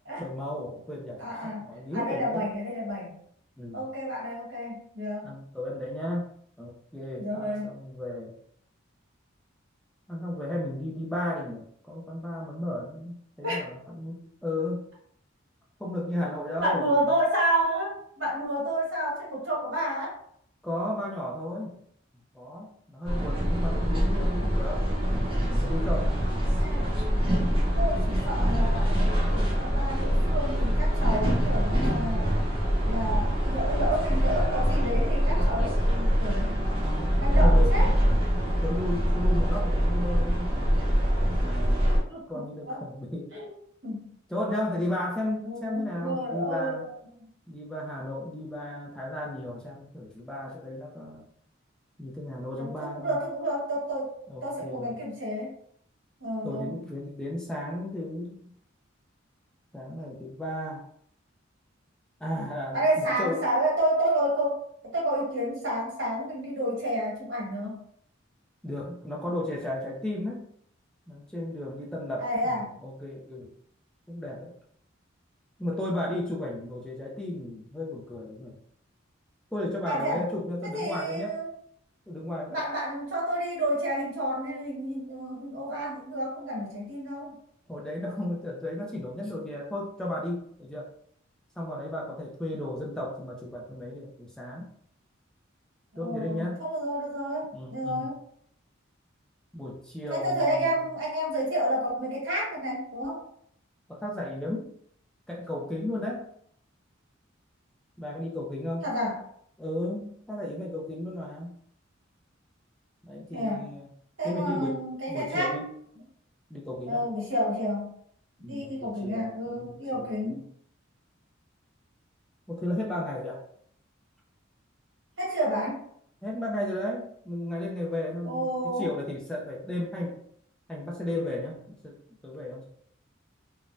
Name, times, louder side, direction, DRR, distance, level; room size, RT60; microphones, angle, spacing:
voice 1, 0.2-2.5 3.6-3.9 5.2-8.4 10.1-14.9 15.8-16.9 20.6-21.8 22.3-24.9 25.6-26.2 37.3-38.0 38.4-43.3 44.3-46.9 47.5-51.3 52.0-53.2 54.3-55.0 56.4-58.5 59.7-60.9 62.2-63.5 68.6-70.5 71.1-73.5 74.1-74.5 75.6-78.6 79.5-81.4 82.1-82.6 87.7-90.9 91.6-94.7 96.0-96.6 97.5-98.1 99.5-100.8 103.9-104.7 105.3-106.3 108.0-108.9 109.6-111.5 113.0-113.9 114.2-114.8 115.1-115.7 116.5-117.0 118.4-120.4 122.5-123.4 126.2-130.2 130.7-132.7, left 1 dB, 5° left, -3 dB, 0.4 m, -34 dB
voice 2, 1.2-1.6 1.9-3.2 3.7-5.3 7.2-7.8 13.4-13.6 16.6-20.2 24.2-24.5 26.6-27.4 27.8-32.4 32.8-36.6 37.2-37.9 41.8-42.8 43.3-43.5 43.8-44.1 45.4-46.9 47.2-47.3 52.6-54.1 54.4-55.5 56.2-56.7 62.7-64.7 64.9-67.8 72.2-72.7 79.8-80.2 80.7-81.5 82.5-87.3 95.9-98.2 100.1-103.2 108.8-109.2 113.3-113.7 114.2-115.6 116.9-118.0 118.5-120.4 125.2-125.8 128.2-128.9, right 1 dB, 65° right, -3 dB, 1.2 m, -30 dB
sound 1, 23.1-42.0, equal, 25° right, 0.7 m, -24 dB
3.2 x 2.0 x 2.5 m, 0.66 s
head